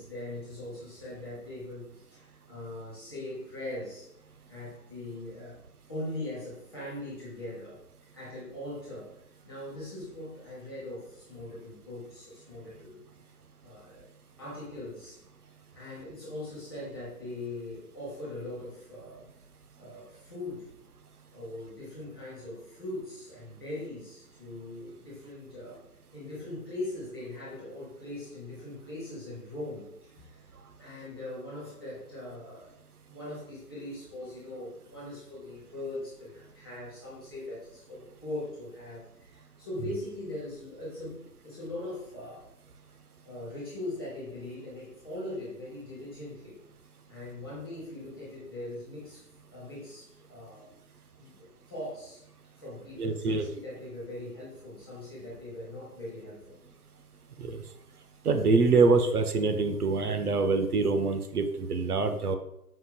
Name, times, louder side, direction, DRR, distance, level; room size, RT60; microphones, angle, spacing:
voice 1, 0.0-4.1 4.5-5.6 5.9-7.8 8.1-13.0 13.6-14.1 14.4-15.2 15.7-19.3 19.8-20.7 21.3-25.8 26.1-30.4 30.8-32.7 33.1-42.4 43.2-46.6 47.1-49.3 49.5-50.6 51.2-52.2 52.6-56.6, left 1 dB, 15° left, -11 dB, 0.9 m, -41 dB
voice 2, 53.0-53.5 57.4-57.6 58.2-62.4, right 4 dB, 70° right, 7 dB, 0.6 m, -25 dB
5.7 x 2.7 x 2.2 m, 0.83 s
figure-of-eight pair, 160°, 48 cm